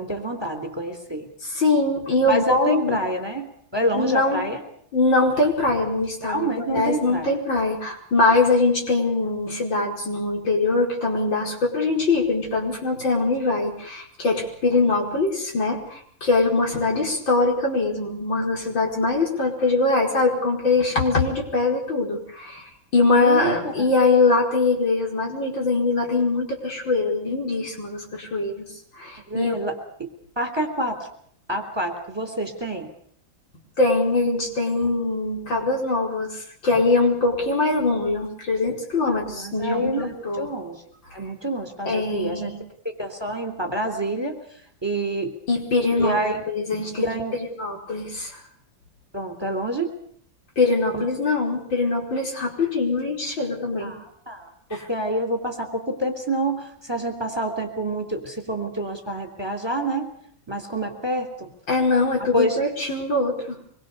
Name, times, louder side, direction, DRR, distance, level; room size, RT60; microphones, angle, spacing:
voice 1, 0.0-1.3 2.3-4.6 6.2-7.3 23.1-23.9 29.3-30.1 30.4-31.0 31.5-32.9 39.1-40.8 41.1-42.5 42.8-44.4 44.8-45.3 46.0-46.4 46.9-47.4 49.1-49.9 50.9-51.0 53.8-60.1 60.5-61.5 62.3-62.6, right 1 dB, 15° right, 5 dB, 3.6 m, -27 dB
voice 2, 1.4-3.0 3.9-4.5 4.9-28.7 28.9-29.5 33.8-40.5 41.8-42.6 45.5-46.2 46.5-47.1 47.4-48.3 50.6-53.9 54.7-54.8 61.7-63.6, left 3 dB, 80° left, 1 dB, 5.7 m, -22 dB
25.0 x 22.5 x 6.9 m, 0.64 s
omnidirectional pair, 2.0 m